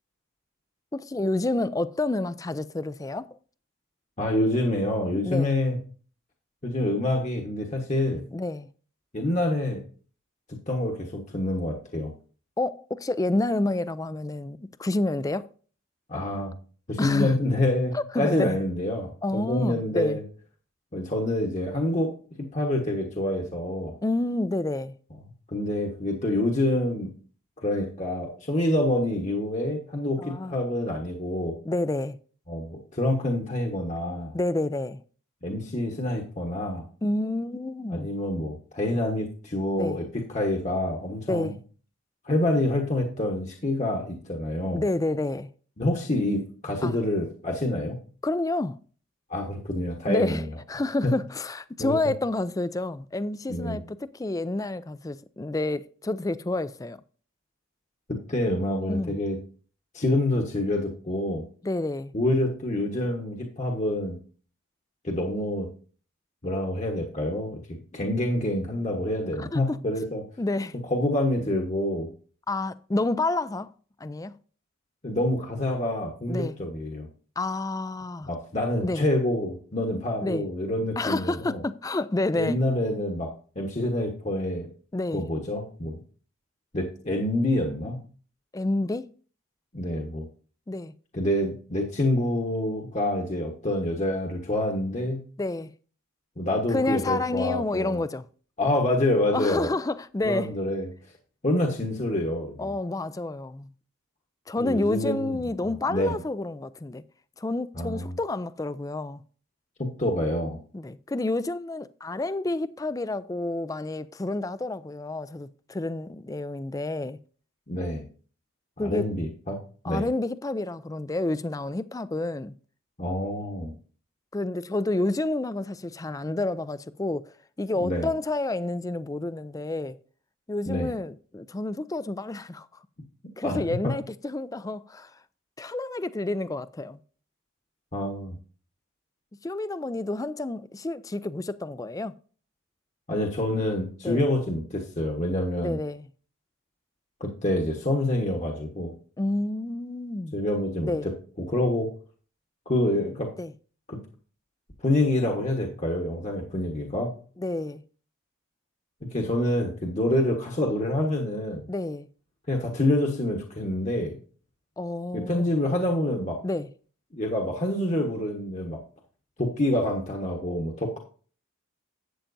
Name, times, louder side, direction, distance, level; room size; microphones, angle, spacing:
voice 1, 0.9-3.3 5.2-5.5 8.3-8.7 12.6-15.5 17.0-17.4 17.9-18.6 19.2-20.2 24.0-24.9 30.2-30.6 31.6-32.2 34.3-35.0 37.0-38.1 39.8-40.0 41.3-41.5 44.7-45.5 46.8-47.0 48.2-48.8 50.1-57.0 58.9-59.2 61.6-62.1 69.4-69.8 70.4-70.7 72.5-73.7 74.0-74.3 76.3-76.6 77.4-78.3 78.8-79.0 80.2-80.4 81.0-82.6 84.9-85.3 88.5-89.1 90.7-90.9 95.4-95.7 96.7-98.3 99.3-100.5 102.6-103.7 104.5-107.0 107.4-109.2 110.7-117.2 118.8-119.1 119.8-122.5 124.3-130.0 130.5-132.7 133.4-135.1 135.6-137.0 139.4-142.1 144.0-144.2 145.6-146.1 149.2-150.4 150.8-151.1 153.4-153.5 157.4-157.8 161.7-162.1 164.8-165.5 166.4-166.7, left 2 dB, 15° left, 0.3 m, -29 dB
voice 2, 4.2-5.8 6.6-8.2 9.1-9.8 10.7-12.1 16.1-16.5 16.9-20.2 20.9-22.1 22.4-24.0 25.5-27.1 27.6-31.6 32.5-34.4 35.4-36.8 37.9-41.5 42.2-44.8 45.8-48.0 49.3-50.5 51.0-51.1 51.8-52.0 53.5-53.8 58.3-59.4 59.9-61.5 62.1-64.2 65.0-65.7 66.4-70.2 70.9-72.1 75.0-77.1 78.2-81.6 82.3-84.7 85.1-86.0 86.7-88.0 89.7-90.3 91.1-95.2 96.4-98.0 98.6-99.7 100.2-100.9 101.4-102.7 104.6-105.4 105.6-106.2 107.8-108.2 109.8-110.6 117.7-118.0 118.8-119.6 119.8-120.1 123.0-123.7 127.8-128.1 130.7-130.9 133.4-133.9 137.9-138.4 143.1-145.8 147.2-148.9 150.3-151.9 152.7-153.3 153.9-154.0 154.8-157.1 159.1-161.7 162.5-164.2 165.1-166.4 167.1-168.8 169.4-171.0, left 1 dB, 35° left, 1.1 m, -27 dB
11.5 x 8.9 x 2.6 m
head